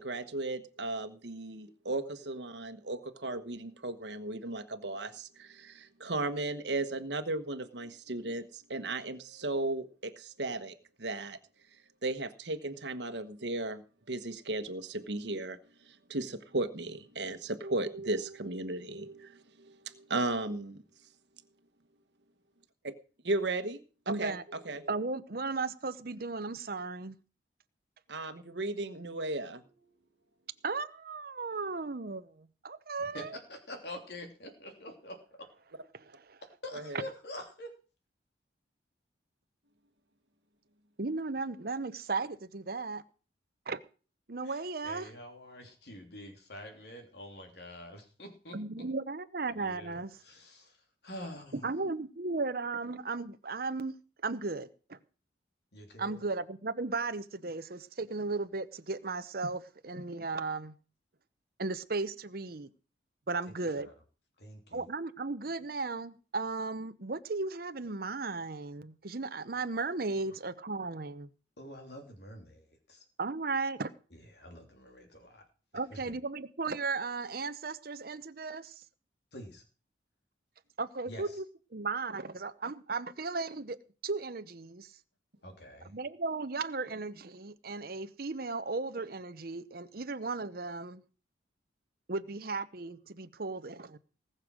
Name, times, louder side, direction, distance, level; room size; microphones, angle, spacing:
voice 1, 0.0-11.4 12.0-13.8 14.1-20.8 22.8-22.9 23.2-24.9 28.1-29.6 36.7-37.0, right 2 dB, 70° right, 1.3 m, -36 dB
voice 2, 24.1-24.4 24.9-27.2 30.6-33.4 35.9-36.4 41.0-43.0 43.7-43.8 44.3-45.1 48.5-50.2 51.6-53.9 54.2-55.0 56.0-60.7 61.6-62.7 63.3-63.9 64.7-71.3 73.2-73.9 75.7-78.7 80.8-81.4 81.7-83.8 84.0-84.9 85.9-91.0 92.1-94.0, right 3 dB, 55° right, 0.9 m, -36 dB
voice 3, 33.0-35.5 36.6-37.8 44.4-48.9 49.6-50.8 51.0-51.6 55.7-56.2 63.8-63.9 64.4-64.8 70.2-70.3 71.6-73.0 74.1-75.4 75.9-76.2 79.3-79.6 81.1-81.4 85.4-86.0, left 1 dB, 60° left, 3.2 m, -46 dB
19.0 x 6.8 x 6.3 m
head